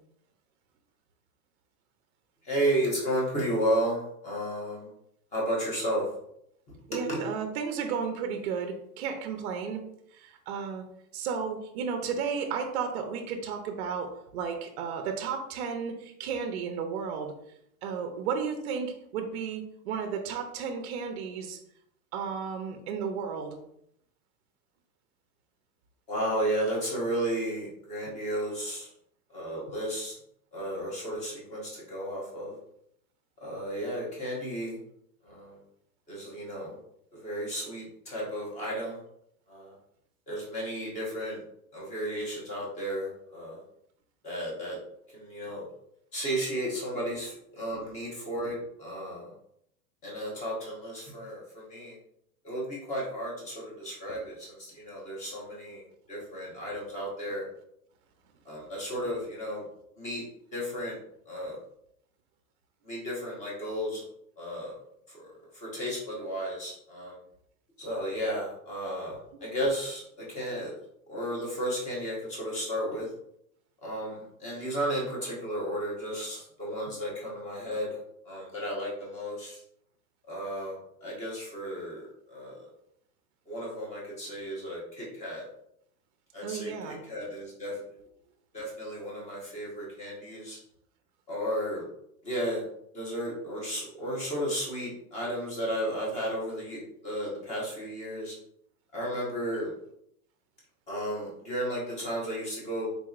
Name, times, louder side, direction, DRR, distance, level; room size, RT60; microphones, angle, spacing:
voice 1, 2.4-4.9 5.3-6.1 7.1-7.2 26.1-28.9 29.3-30.2 30.5-32.5 33.4-34.8 35.2-35.6 36.1-36.8 37.1-39.0 39.5-39.7 40.3-41.4 41.7-43.6 44.2-44.8 45.1-45.6 46.1-49.3 50.0-51.9 52.4-57.4 58.5-59.7 60.0-60.2 60.5-61.0 61.3-61.6 62.8-64.1 64.4-64.8 65.1-67.2 67.8-70.7 71.1-73.1 73.8-78.0 78.2-79.6 80.3-82.7 83.5-85.4 86.3-87.8 88.5-90.6 91.3-91.8 92.2-92.6 92.9-98.3 98.9-99.7 100.9-102.9, equal, 15° left, -4 dB, 1.0 m, -33 dB
voice 2, 6.9-9.8 10.1-10.8 11.1-17.3 17.8-21.6 22.1-23.6 28.1-28.2 69.3-69.4 86.4-87.0, right 6 dB, 50° right, 5 dB, 0.5 m, -33 dB
3.9 x 2.8 x 2.4 m, 0.73 s
supercardioid pair, 160°, 44 cm